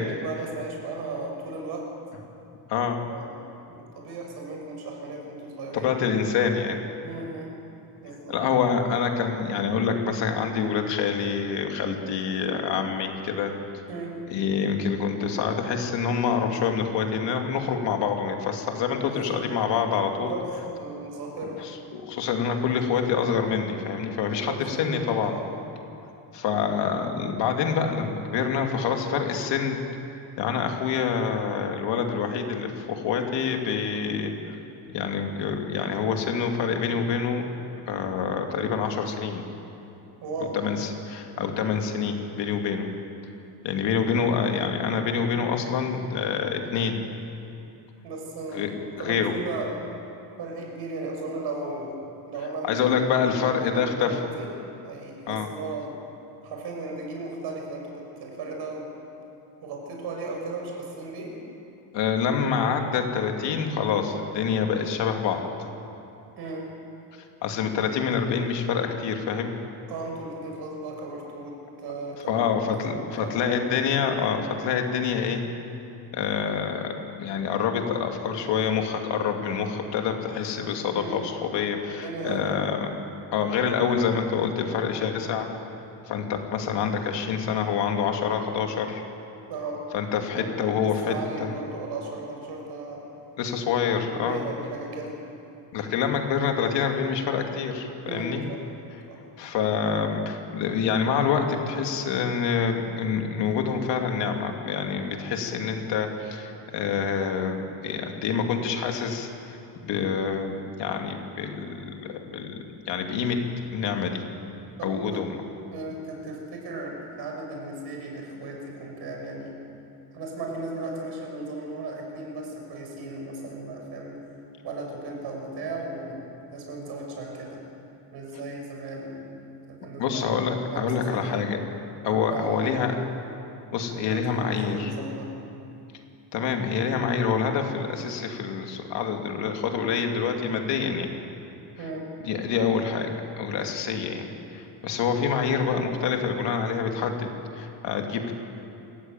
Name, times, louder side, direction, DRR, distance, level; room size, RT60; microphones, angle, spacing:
voice 1, 0.0-1.9 3.1-3.3 3.7-5.9 7.0-7.5 8.0-8.4 13.9-14.2 19.0-19.5 20.1-21.6 24.4-25.5 40.2-40.6 48.0-49.7 50.4-52.0 52.3-54.5 54.8-56.0 56.4-58.9 59.6-61.3 66.4-66.7 69.9-72.5 72.9-74.2 80.9-81.2 81.9-82.5 89.5-89.8 90.3-93.0 93.9-95.1 98.1-98.6 99.1-99.2 103.8-103.9 114.8-115.2 115.7-119.5 120.1-124.2 124.6-127.6 128.1-129.4 129.7-131.5 132.0-133.0 133.9-135.3 141.8-142.1, right 2 dB, 65° right, 0 dB, 6.2 m, -36 dB
voice 2, 5.7-6.8 8.3-13.5 14.3-20.3 21.6-25.3 26.3-29.8 30.4-34.5 34.9-37.5 37.9-39.4 40.5-42.9 43.6-47.0 48.5-48.7 49.0-49.3 52.7-54.2 55.3-55.5 61.9-65.4 67.4-69.5 72.3-75.4 76.1-82.9 83.3-85.5 86.1-89.0 89.9-91.1 91.4-91.5 93.4-94.4 95.7-98.4 99.4-109.6 109.8-112.6 112.9-113.4 113.7-114.2 114.8-115.3 130.0-131.6 132.0-132.9 133.7-134.9 136.3-141.2 142.2-143.1 143.4-144.3 144.5-147.3 147.5-148.3, left 7 dB, 75° left, 4 dB, 2.8 m, -26 dB
27.5 x 15.0 x 9.3 m, 2.8 s
cardioid pair, 180°, 42 cm